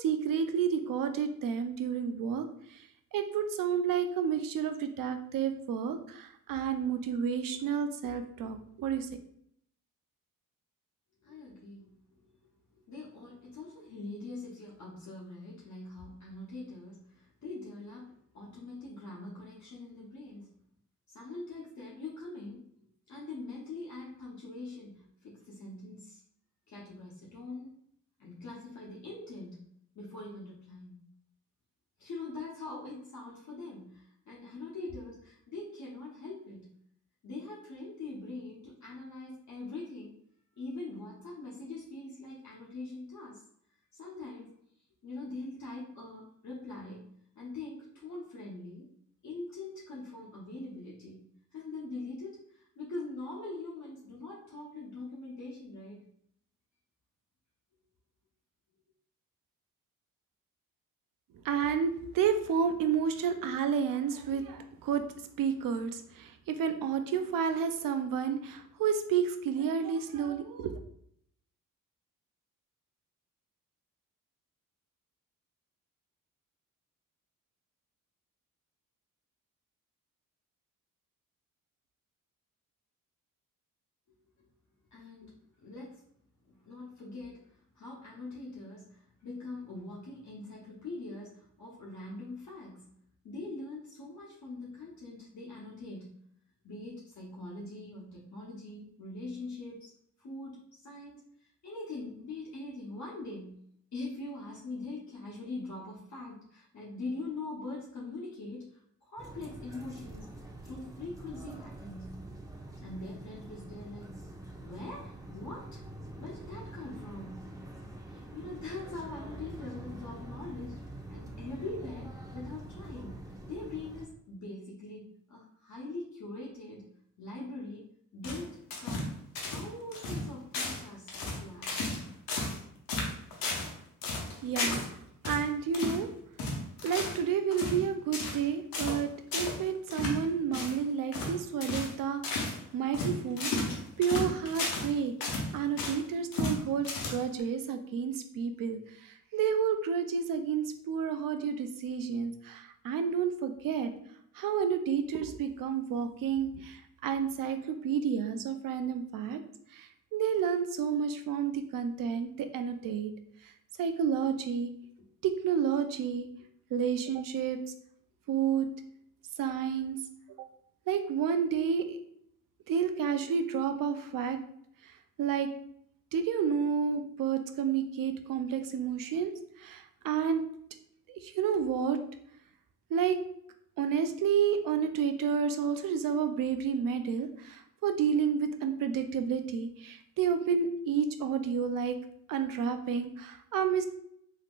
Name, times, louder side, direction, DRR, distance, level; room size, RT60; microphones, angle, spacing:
voice 1, 0.0-2.8 3.1-9.1 61.4-65.1 65.4-70.8 134.3-135.0 135.2-136.1 136.8-143.5 144.0-145.1 145.5-153.9 154.3-159.4 159.7-163.1 163.8-164.7 165.2-166.3 166.7-167.6 168.3-168.7 169.4-170.0 170.4-170.5 170.9-172.0 172.7-174.4 175.2-175.5 176.1-179.3 179.6-180.5 181.1-182.0 182.9-183.2 183.8-192.0 192.3-193.8, right 7 dB, 70° right, 8 dB, 0.5 m, -30 dB
voice 2, 11.2-11.9 12.9-20.5 21.1-22.6 23.1-26.2 26.7-27.7 28.2-29.6 29.9-30.9 32.0-36.7 37.2-40.1 40.6-43.4 44.0-44.5 45.0-47.0 47.3-48.9 49.2-56.1 84.9-85.3 85.6-86.0 86.4-87.4 87.7-92.8 93.2-96.1 96.6-99.9 100.2-101.2 101.6-103.6 103.9-110.3 110.6-112.1 112.8-114.1 114.6-115.8 116.2-117.4 118.1-120.8 121.1-126.9 127.2-127.9 128.1-129.1 129.4-132.0, left 2 dB, 55° left, -5 dB, 0.9 m, -43 dB
sound 1, 109.2-124.1, right 1 dB, 10° right, 0.8 m, -45 dB
sound 2, 128.2-129.1 129.4-129.7 129.9-130.2 130.5-130.8 131.1-132.0 132.3-132.6 132.9-133.7 134.0-134.9 135.2-135.4 135.7-136.0 136.4-137.2 137.5-137.8 138.1-138.4 138.7-139.0 139.3-139.6 139.9-140.2 140.5-140.8 141.1-141.3 141.6-141.9 142.2-142.6 142.9-144.9 145.2-146.0 146.3-146.6 146.8-147.4, left 2 dB, 85° left, 0.8 m, -33 dB
3.5 x 2.7 x 2.4 m, 0.69 s
supercardioid pair, 55°, 34 cm